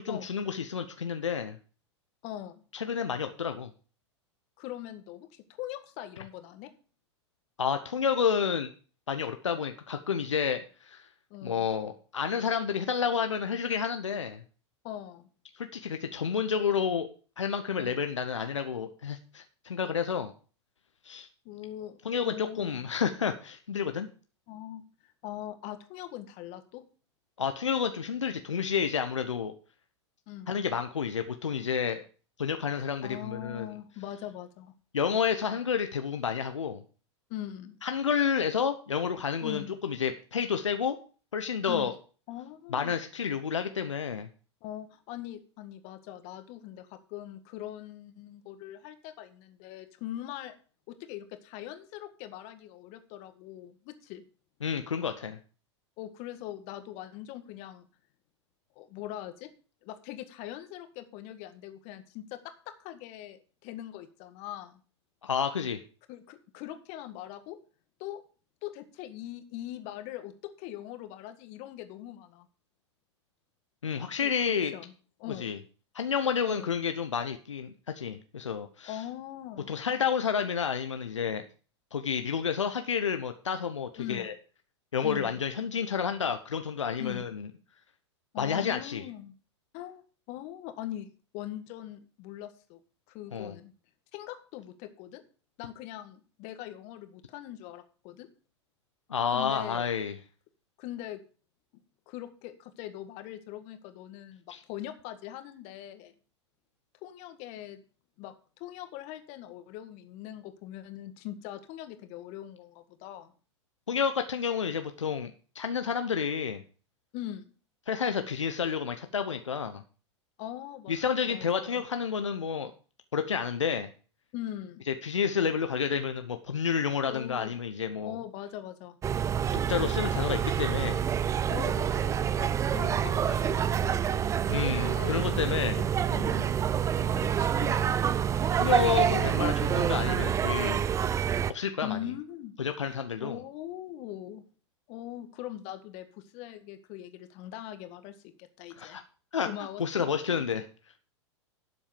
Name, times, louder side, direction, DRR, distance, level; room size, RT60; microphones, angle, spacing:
voice 1, 0.0-1.6 2.7-3.7 7.6-8.7 9.1-11.1 11.4-14.4 15.5-17.1 17.4-20.3 21.0-21.3 22.0-24.1 27.4-29.5 30.5-32.0 32.4-33.7 34.9-36.8 37.8-41.0 41.3-41.9 42.7-44.3 54.6-55.4 65.2-65.8 73.8-74.7 75.4-75.6 75.9-79.0 79.7-81.5 81.9-84.3 84.9-87.5 88.4-89.1 93.3-93.5 99.1-100.2 104.5-104.6 113.9-116.6 117.9-119.8 120.9-122.7 123.1-123.9 125.0-128.2 129.7-131.0 134.5-135.8 138.6-140.8 141.5-142.0 142.6-143.4 148.8-149.0 149.3-149.5 149.8-150.6, left 7 dB, 85° left, 7 dB, 0.9 m, -30 dB
voice 2, 2.2-2.6 4.6-6.7 11.3-11.6 14.8-15.3 17.7-18.0 21.5-22.0 22.3-22.8 24.5-26.8 30.3-30.6 32.8-34.7 37.3-37.8 39.4-39.8 41.7-42.0 42.3-43.0 44.6-50.6 50.9-54.2 56.0-57.9 58.8-59.5 59.8-62.4 62.8-64.8 66.1-67.6 68.0-68.2 68.6-72.5 74.2-74.9 75.2-75.6 76.4-76.7 78.8-79.8 84.0-84.3 85.0-85.4 87.0-87.3 88.3-89.3 89.7-90.0 90.3-91.1 91.3-92.8 93.1-93.7 94.1-95.2 95.6-98.3 99.3-99.9 100.8-101.2 102.1-106.1 107.0-107.8 108.2-113.3 117.1-117.5 120.4-120.9 121.2-121.8 124.3-124.9 127.1-127.5 128.0-129.0 131.5-134.2 134.7-138.0 141.8-142.5 142.8-144.5 144.9-149.0 149.5-150.6, left 12 dB, 45° left, 8 dB, 1.7 m, -41 dB
Tube Underground Train Opening and Closing, 129.0-141.5, right 8 dB, 20° right, 0.5 m, -27 dB
12.0 x 7.3 x 5.1 m, 0.39 s
hypercardioid pair, 95°, 15 cm